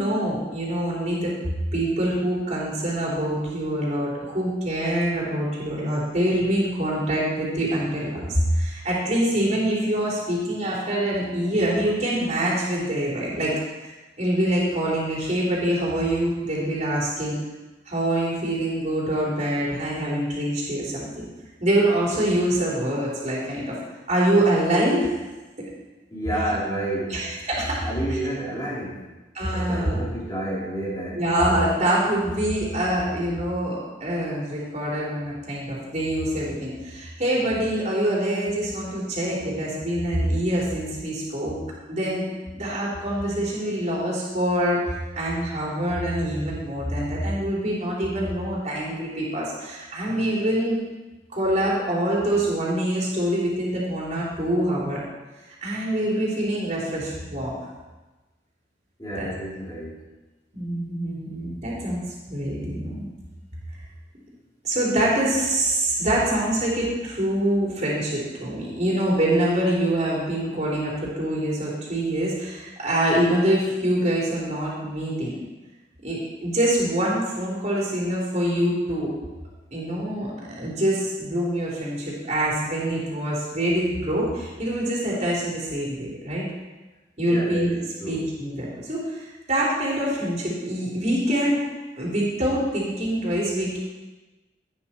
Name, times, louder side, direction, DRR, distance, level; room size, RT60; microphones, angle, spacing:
voice 1, 0.0-1.3 1.7-13.5 14.2-17.4 17.9-21.3 21.6-23.8 24.1-25.1 27.1-27.9 29.3-30.1 31.1-41.6 41.9-44.8 45.1-50.8 51.3-55.0 55.6-57.7 59.2-59.3 60.5-63.1 64.6-75.4 76.0-79.1 79.7-86.5 87.2-87.8 88.1-91.7 92.0-93.8, right 1 dB, 40° right, -5 dB, 4.1 m, -25 dB
voice 2, 26.1-27.2 27.8-29.1 29.5-31.2 59.0-60.0 87.3-88.3, right 1 dB, 20° left, -7 dB, 3.6 m, -30 dB
15.0 x 9.5 x 4.6 m, 1.2 s
head